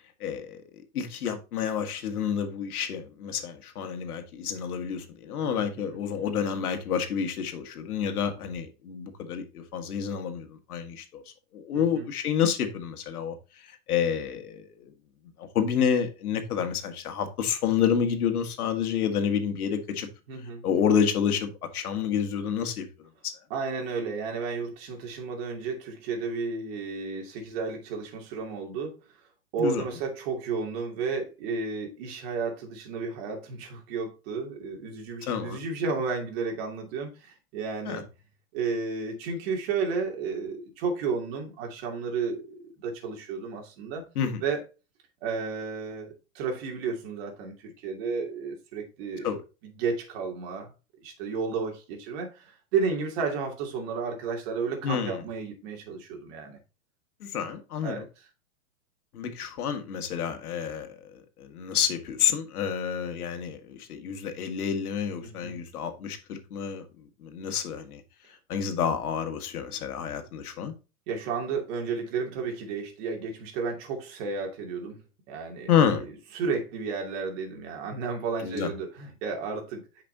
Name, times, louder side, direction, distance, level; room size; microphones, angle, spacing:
voice 1, 0.2-0.6 0.9-11.2 11.5-14.9 15.4-20.1 20.6-22.9 23.2-23.3 29.6-29.8 35.2-35.6 37.9-38.0 44.2-44.4 49.2-49.4 54.8-55.2 57.2-58.1 59.1-60.9 61.4-68.0 68.5-70.7 75.7-76.1 78.4-78.7, left 7 dB, 70° left, 2.1 m, -29 dB
voice 2, 11.7-12.1 20.3-20.6 23.5-29.0 29.5-38.0 38.5-44.0 44.4-44.6 45.2-49.3 49.7-50.7 51.0-56.6 57.8-58.0 65.2-65.6 71.1-75.0 75.3-75.7 76.0-79.8, right 5 dB, 40° right, 2.8 m, -32 dB
8.6 x 5.9 x 2.8 m
hypercardioid pair, 155°, 45 cm